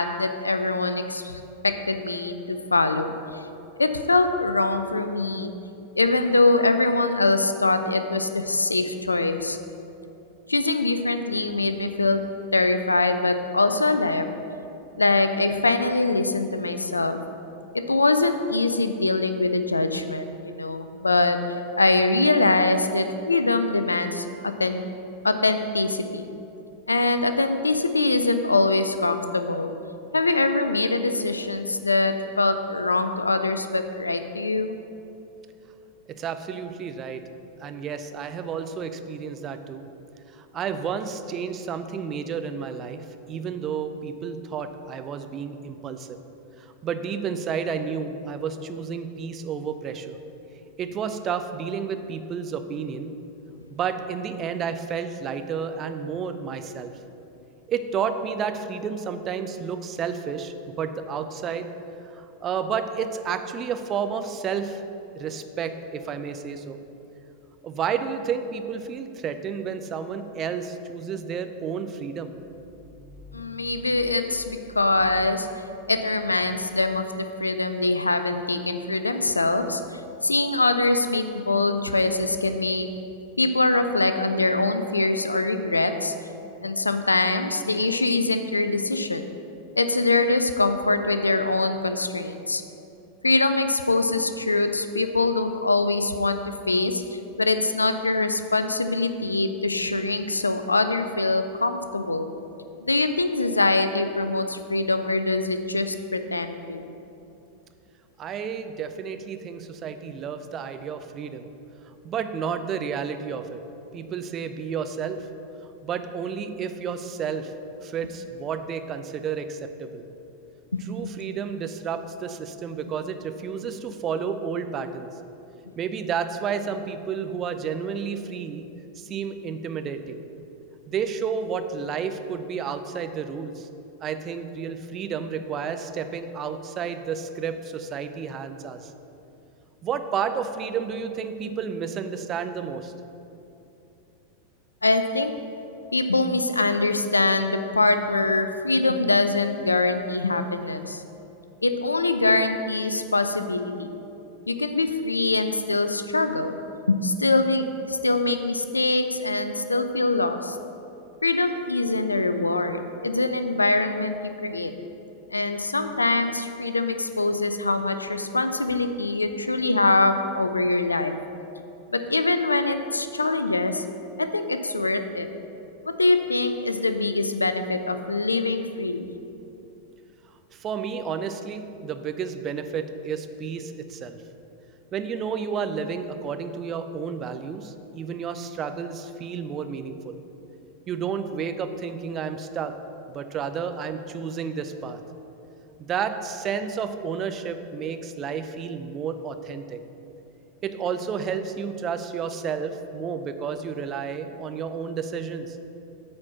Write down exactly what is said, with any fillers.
that everyone expected me to follow. It felt wrong for me, even though everyone else thought it was a safe choice. Choosing differently made me feel terrified but also alive, like I finally listened to myself. It wasn't easy dealing with the judgment, you know, but I realized that freedom demands authen- authenticity. And authenticity isn't always comfortable. Have you ever made a decisions that felt wrong to others but right to you? It's absolutely right. And yes, I have also experienced that too. I once changed something major in my life, even though people thought I was being impulsive. But deep inside, I knew I was choosing peace over pressure. It was tough dealing with people's opinion, but in the end, I felt lighter and more myself. It taught me that freedom sometimes looks selfish, but the outside, uh, but it's actually a form of self-respect, if I may say so. Why do you think people feel threatened when someone else chooses their own freedom? Maybe it's because it reminds them of the freedom they haven't taken for themselves. Seeing others make bold choices can make people reflect on their own fears or regrets, and sometimes the issue isn't your decision, it's their discomfort with their own constraints. Freedom exposes truths people don't always want to face, but it's not your responsibility to shrink so others feel comfortable. Do you think society promotes freedom or does it just pretend it? I definitely think society loves the idea of freedom, but not the reality of it. People say be yourself, but only if yourself fits what they consider acceptable. True freedom disrupts the system because it refuses to follow old patterns. Maybe that's why some people who are genuinely free seem intimidating. They show what life could be outside the rules. I think real freedom requires stepping outside the script society hands us. What part of freedom do you think people misunderstand the most? I think people misunderstand the part where freedom doesn't guarantee happiness. It only guarantees possibility. You can be free and still struggle, still make, still make mistakes and still feel lost. Freedom isn't a reward, it's an environment you create. And sometimes freedom exposes how much responsibility you truly have over your life. But even when it's challenges, I think it's worth it. What do you think is the biggest benefit of living freely? For me, honestly, the biggest benefit is peace itself. When you know you are living according to your own values, even your struggles feel more meaningful. You don't wake up thinking I'm stuck, but rather I'm choosing this path. That sense of ownership makes life feel more authentic. It also helps you trust yourself more because you rely on your own decisions.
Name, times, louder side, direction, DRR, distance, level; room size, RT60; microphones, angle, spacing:
voice 1, 0.0-3.4 3.8-5.5 5.9-9.6 10.5-12.3 12.5-14.3 15.0-17.2 17.7-24.8 25.2-26.2 26.9-29.7 30.1-34.8 73.3-75.5 75.9-82.9 83.4-86.1 86.6-89.3 89.8-92.6 93.2-102.3 102.8-106.8 120.7-121.1 141.4-141.6 144.8-145.3 145.9-151.0 151.6-153.9 154.5-156.6 156.9-160.6 161.2-164.1 164.4-164.7 165.3-171.1 171.9-173.8 174.2-175.3 175.8-179.1, left 2 dB, 80° left, 10 dB, 0.4 m, -23 dB
voice 2, 36.1-37.2 37.6-39.9 40.3-46.2 46.6-50.2 50.8-53.2 53.7-56.9 57.7-61.7 62.0-64.8 65.1-66.8 67.6-72.3 108.2-111.5 112.0-113.6 113.9-115.3 115.8-117.5 117.8-120.0 120.9-125.1 125.8-128.6 129.0-130.2 130.9-133.7 134.0-138.9 139.8-142.9 180.5-184.2 184.9-190.2 190.9-192.7 193.1-195.0 195.9-199.8 200.6-205.6, right 6 dB, 30° right, 8 dB, 0.5 m, -31 dB
sound 1, 72.4-76.9, left 1 dB, ahead, 0.8 m, -49 dB
8.6 x 4.3 x 5.7 m, 2.8 s
figure-of-eight pair, 90°, 0 cm